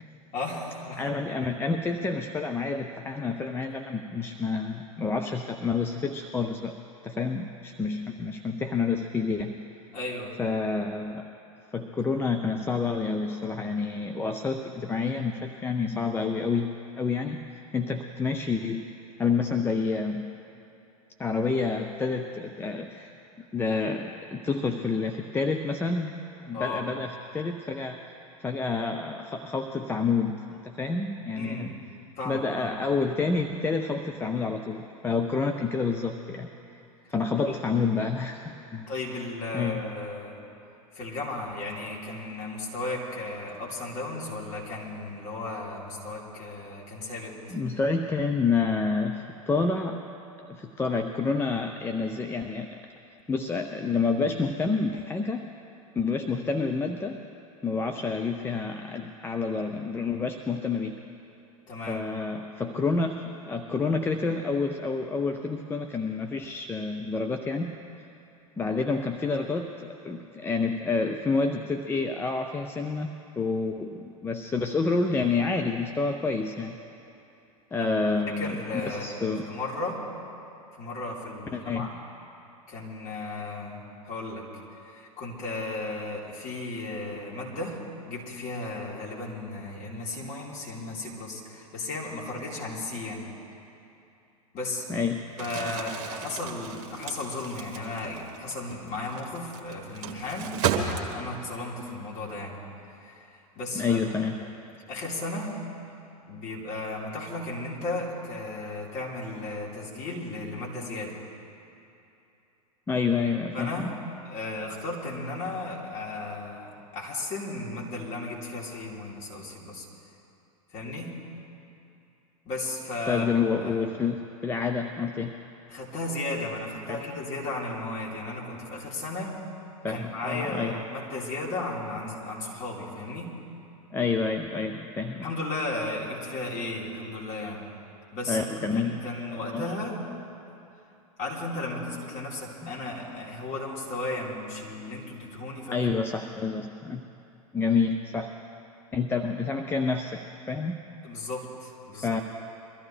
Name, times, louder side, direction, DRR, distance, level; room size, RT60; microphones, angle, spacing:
voice 1, 0.3-1.1 9.9-10.4 26.5-26.9 31.3-31.8 32.2-32.8 37.4-37.6 38.9-40.4 40.9-47.6 61.7-62.0 77.8-77.9 78.4-80.0 80.7-81.9 82.7-84.5 84.8-87.8 88.1-93.3 94.5-94.8 95.4-102.6 103.0-103.2 103.5-104.0 104.4-104.5 104.9-105.6 106.2-111.2 113.5-119.9 120.7-121.2 122.4-123.2 123.6-123.9 125.7-129.4 129.9-133.3 135.2-137.6 138.1-140.0 141.2-145.9 151.0-152.2, left 2 dB, 40° left, -4 dB, 3.5 m, -35 dB
voice 2, 1.0-6.8 7.0-9.6 10.4-11.2 11.7-16.7 17.0-18.9 19.2-20.3 21.2-23.1 23.5-28.0 28.4-31.7 32.2-36.5 37.1-38.9 39.5-39.8 47.5-50.0 50.4-52.8 53.3-55.4 56.0-57.2 57.6-61.0 61.9-67.7 68.6-76.8 77.7-79.5 81.5-81.9 94.9-95.2 103.7-104.4 112.9-113.9 123.1-125.3 126.9-127.0 129.8-130.8 133.9-135.3 138.3-139.0 139.3-139.6 142.6-142.7 145.7-147.0 147.5-148.3 148.9-150.2 150.5-150.8 151.9-152.2, left 4 dB, 10° left, 5 dB, 0.6 m, -28 dB
Crumpling crinkling, 95.3-101.5, right 7 dB, 50° right, 1.4 m, -34 dB
22.5 x 14.0 x 3.4 m, 2.8 s
figure-of-eight pair, 95°, 19 cm